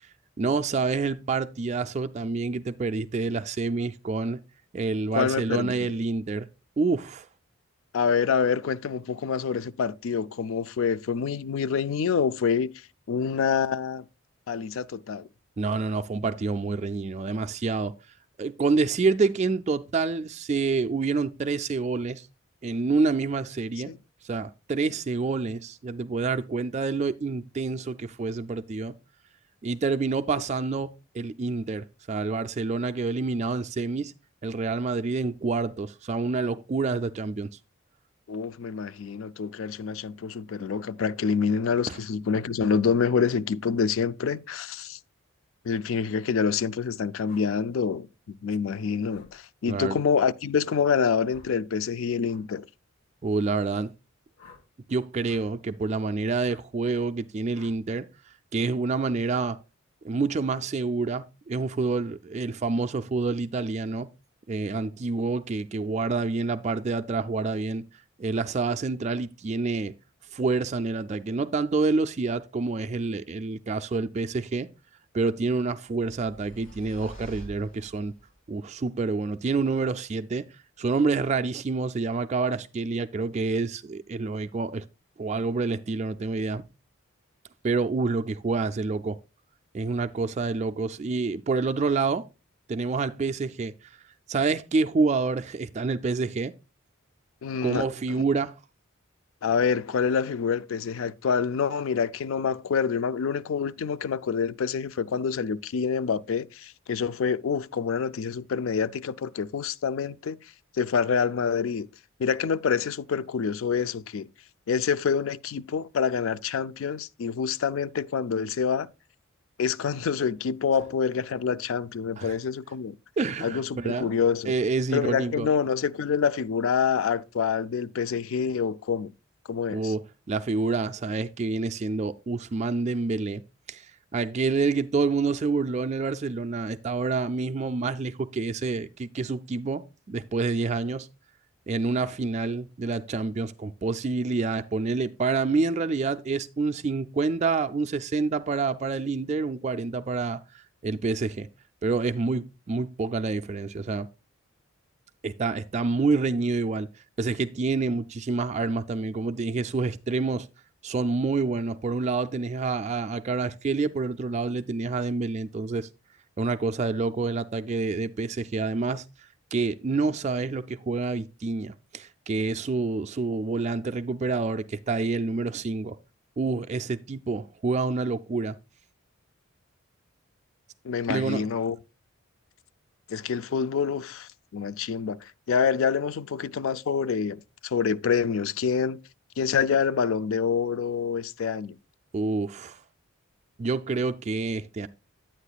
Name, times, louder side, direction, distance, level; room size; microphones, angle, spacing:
voice 1, 0.4-4.4 4.7-6.5 6.8-7.3 15.6-17.9 18.4-22.3 22.6-23.9 24.2-28.9 29.6-34.1 34.4-37.5 41.9-42.0 49.7-50.0 53.2-53.9 54.9-58.1 58.5-59.6 60.0-64.1 64.5-67.8 68.2-69.9 70.3-74.7 75.1-78.1 78.5-80.5 80.8-84.8 85.2-86.6 87.6-89.2 89.7-92.3 92.7-93.7 94.3-96.5 97.6-98.5 122.2-122.3 123.2-124.1 124.5-125.5 129.7-133.4 133.7-133.9 134.1-141.1 141.7-151.5 151.8-154.1 155.2-156.9 157.2-160.5 160.8-165.9 166.4-169.0 169.5-176.0 176.4-178.6 181.1-181.5 192.1-192.8 193.6-194.9, right 4 dB, 30° right, 0.3 m, -27 dB
voice 2, 5.1-5.9 7.9-12.7 13.1-14.0 14.5-15.3 23.9-24.0 38.3-45.0 45.7-48.1 48.4-52.6 97.4-97.9 99.4-110.4 110.7-111.9 112.2-114.3 114.7-118.9 119.6-123.0 123.4-124.5 124.9-129.1 129.5-129.9 180.8-181.8 183.1-189.0 189.4-191.8, left 6 dB, 70° left, 0.4 m, -26 dB
sound 1, 47.2-47.5 49.1-49.3 51.3-51.6 52.2-52.5 54.4-54.6 55.2-55.5 56.5-56.6 57.5-57.8, left 3 dB, 90° left, 1.4 m, -52 dB
sound 2, 76.0-78.3, equal, 40° left, 6.0 m, -46 dB
9.8 x 8.9 x 2.3 m
head